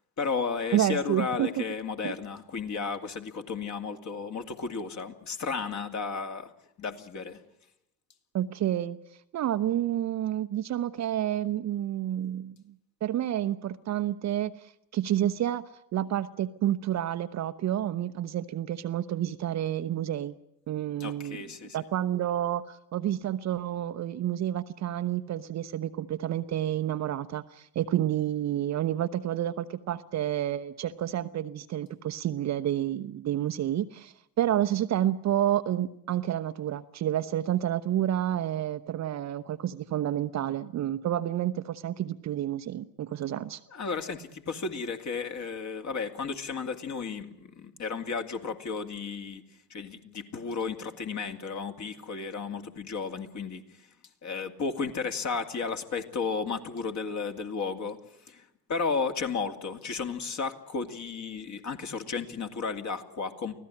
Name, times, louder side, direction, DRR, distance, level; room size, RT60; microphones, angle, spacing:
voice 1, 0.2-6.5 6.8-7.4 21.0-21.8 43.7-49.4 49.7-53.9 54.2-58.0 58.3-63.6, left 5 dB, 35° left, 6 dB, 2.5 m, -33 dB
voice 2, 0.7-1.6 2.0-2.1 8.3-9.0 9.3-12.5 13.0-14.5 14.9-20.3 20.7-21.4 21.7-43.6, right 11 dB, 35° right, 10 dB, 0.9 m, -29 dB
24.5 x 16.5 x 9.9 m, 0.79 s
figure-of-eight pair, 60°, 47 cm